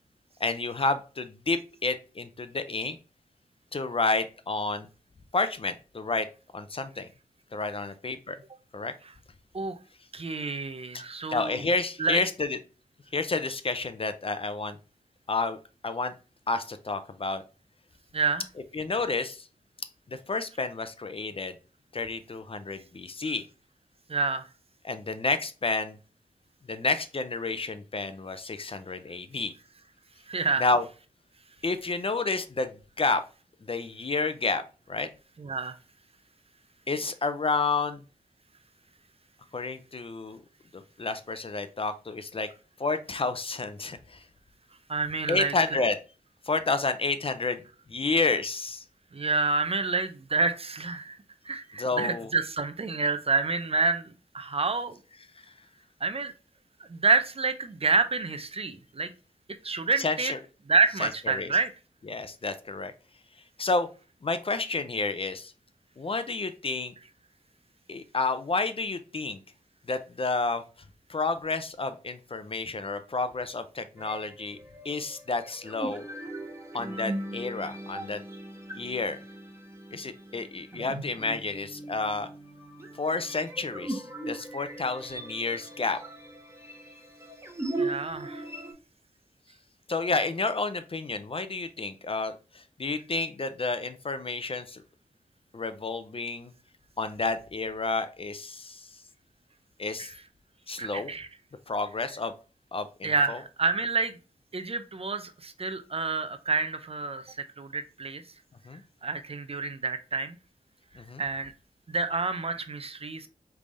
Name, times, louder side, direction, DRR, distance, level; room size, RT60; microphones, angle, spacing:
voice 1, 0.4-3.0 3.7-4.9 5.3-6.3 6.5-7.1 7.5-8.4 8.7-8.9 10.9-11.0 11.3-12.6 13.1-14.8 15.3-15.6 15.8-16.1 16.5-17.4 18.7-19.5 20.3-21.5 21.9-23.4 24.8-26.0 26.7-29.5 30.6-30.9 31.6-32.7 33.0-33.2 33.7-35.1 36.9-38.0 39.5-40.4 40.7-42.5 42.8-44.2 45.3-46.0 46.5-47.6 47.9-48.8 51.8-52.3 60.0-60.4 61.0-61.5 62.1-62.9 63.6-63.9 64.2-65.5 66.0-66.9 67.9-69.4 69.9-70.6 71.1-74.6 74.8-76.1 76.7-78.2 78.7-79.2 79.9-82.3 83.0-86.0 89.9-94.8 95.5-96.5 97.0-98.9 99.8-100.1 100.7-101.1 101.7-102.3 102.7-103.4 108.7-108.8 111.0-111.2, left 3 dB, 40° left, 11 dB, 0.6 m, -30 dB
voice 2, 10.1-11.6 12.0-12.2 18.1-18.4 24.1-24.4 30.3-30.7 35.4-35.7 44.9-45.5 49.1-51.2 51.5-55.0 56.0-56.3 56.9-59.1 59.6-60.3 60.7-61.7 87.8-88.4 100.0-100.1 100.8-101.3 103.0-104.2 104.5-108.2 109.0-110.3 111.2-111.5 111.9-113.3, right 4 dB, 40° right, 10 dB, 0.7 m, -28 dB
sound 1, 74.0-88.7, right 2 dB, 20° right, 1.3 m, -39 dB
5.1 x 3.4 x 2.5 m, 0.34 s
cardioid pair, 50°, 15 cm